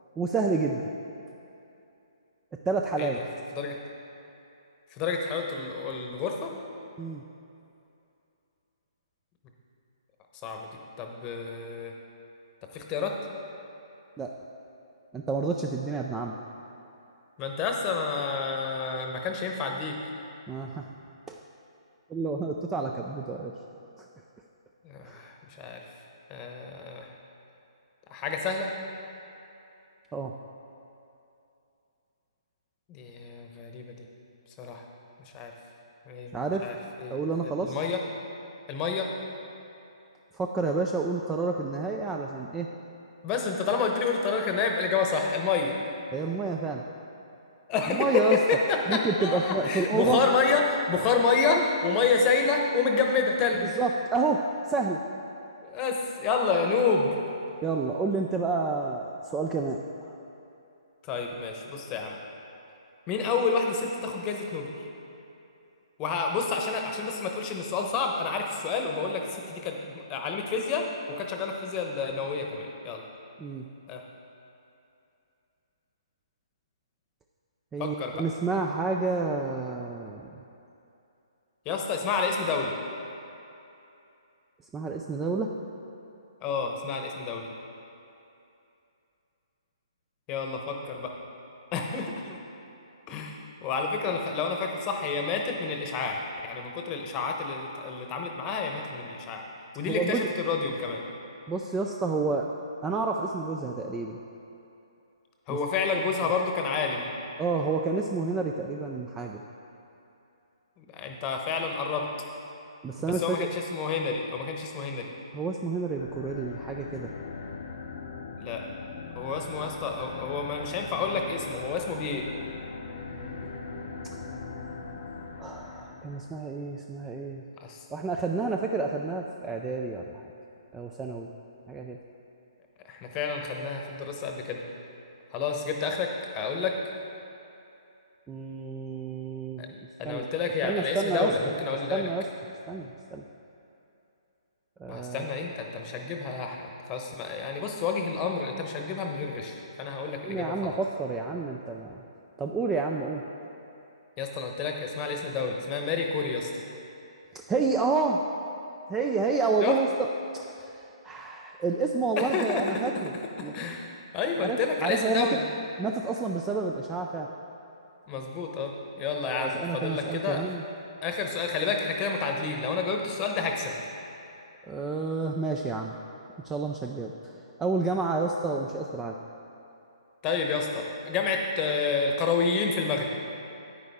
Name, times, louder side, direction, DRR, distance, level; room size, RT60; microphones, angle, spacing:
voice 1, 0.2-0.9 2.7-3.2 7.0-7.2 14.2-14.3 15.1-16.3 20.5-20.9 21.3-21.4 22.1-23.5 25.1-25.2 30.1-30.3 36.3-36.7 37.1-37.8 40.3-42.7 46.1-46.8 47.9-48.4 48.9-50.2 51.4-51.6 53.6-54.4 54.7-55.0 57.6-60.1 73.4-73.6 77.7-80.3 84.7-85.5 99.9-100.3 101.5-102.5 102.8-104.2 105.5-105.6 105.9-106.0 107.4-109.4 112.8-113.5 115.3-117.1 125.4-127.4 127.9-130.3 130.7-131.3 131.7-132.0 138.3-139.7 140.0-140.3 140.6-141.4 141.9-142.3 142.7-143.2 144.8-145.3 150.1-152.0 152.4-153.2 157.5-158.2 158.9-160.1 160.3-160.7 161.0-163.1 163.4-163.5 164.4-165.3 165.8-167.3 169.2-170.6 174.7-175.9 176.5-177.1 177.6-179.2, right 4 dB, 10° right, 1 dB, 0.3 m, -29 dB
voice 2, 5.0-6.5 10.4-10.7 11.0-11.9 12.7-13.1 17.4-20.0 24.8-25.8 26.3-27.1 28.1-28.7 32.9-33.9 34.6-34.8 35.3-35.5 36.1-36.3 36.6-37.2 37.4-38.0 38.7-39.1 43.2-45.8 47.7-53.7 55.6-57.2 61.1-62.1 63.1-64.7 66.0-73.0 73.9-74.0 77.8-78.2 81.6-82.7 86.4-87.5 90.3-91.1 91.7-92.1 93.1-99.4 99.7-101.0 105.5-107.1 110.8-112.1 113.0-115.1 118.4-118.6 119.2-122.3 127.6-127.8 132.9-134.6 135.3-136.1 136.3-136.7 139.6-139.7 140.0-142.1 144.9-146.6 146.9-150.8 154.2-156.5 159.6-159.8 162.3-162.6 163.4-163.9 164.1-165.4 168.1-168.7 169.0-170.4 171.0-173.8 180.2-183.1, left 5 dB, 25° left, 2 dB, 0.9 m, -29 dB
sound 1, 115.9-126.4, left 4 dB, 60° left, 0.9 m, -40 dB
9.5 x 9.5 x 3.5 m, 2.8 s
hypercardioid pair, 150°, 3 cm